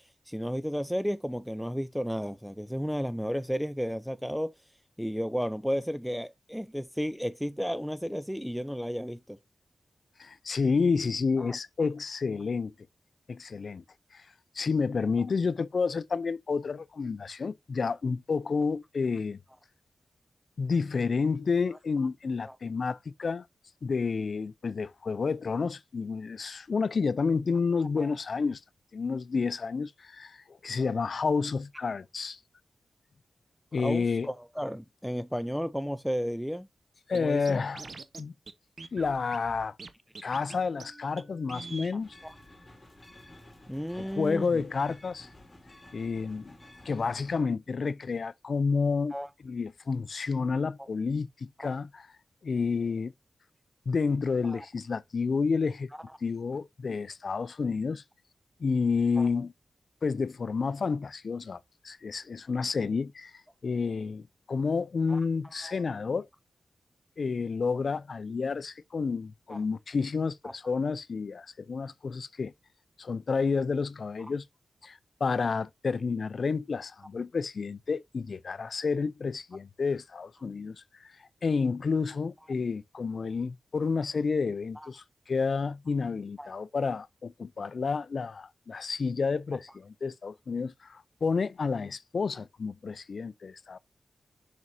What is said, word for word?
Si no has visto esa serie, es como que no has visto nada. O sea, que esa es una de las mejores series que han sacado. Y yo, wow, no puede ser que este sí exista una serie así y yo no la haya visto. Sí, sí, sí, es excelente, excelente. Si me permites, yo te puedo hacer también otra recomendación, ya un poco eh, diferente en, en la temática de, pues, de Juego de Tronos. Y es una que ya también tiene unos buenos años, también tiene unos diez años, que se llama House of Cards. House Eh, of Cards. En español, ¿cómo se diría? ¿Cómo eh, dice? la casa de las cartas, más o menos, juego de Mm, cartas, eh, que básicamente recrea cómo eh, funciona la política eh, dentro del legislativo y el ejecutivo de Estados Unidos y pues de forma fantasiosa. Pues, es, es una serie eh, como un senador eh, logra aliarse con, con muchísimas personas y hacer unas cosas que son traídas de los cabellos para terminar reemplazando al presidente y llegar a ser el presidente de Estados Unidos. E incluso, eh, como él por una serie de eventos queda inhabilitado para ocupar la, la, la silla de presidente de Estados Unidos, pone a la esposa como presidente de Estados Unidos.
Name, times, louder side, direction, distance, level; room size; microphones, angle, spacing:
voice 1, 0.0-4.5 5.0-9.4 11.4-11.5 22.4-22.5 27.8-28.1 33.8-36.7 37.1-37.6 42.2-42.3 43.7-44.6 49.1-49.3 51.6-51.7 54.4-54.7 59.2-59.3 65.1-65.2 65.6-65.8 69.5-69.6 70.4-70.5 84.8-84.9 86.4-86.5, equal, ahead, 0.5 m, -33 dB
voice 2, 10.2-12.7 13.3-13.8 14.1-14.2 14.5-19.4 20.6-23.5 23.8-28.6 28.9-32.4 33.7-34.3 37.1-37.9 38.2-38.3 38.9-39.8 40.2-42.2 44.0-45.3 45.9-46.5 46.8-49.1 49.4-52.1 52.4-53.1 53.9-55.9 56.2-58.0 58.6-59.5 60.0-61.6 61.8-63.3 63.6-66.3 67.2-72.5 73.0-74.4 74.8-81.1 81.4-93.8, left 5 dB, 60° left, 0.5 m, -30 dB
Scratching (performance technique), 37.1-37.2 37.5-38.2 38.5-38.6 38.8-39.9 40.1-40.5 40.8-40.9 41.2-41.3 41.5-41.9, right 4 dB, 55° right, 1.0 m, -43 dB
sound 1, 40.8-44.9, right 1 dB, 35° right, 2.9 m, -61 dB
sound 2, 42.0-47.4, left 1 dB, 25° left, 3.0 m, -53 dB
6.8 x 6.0 x 2.7 m
wide cardioid pair, 80°, 0 cm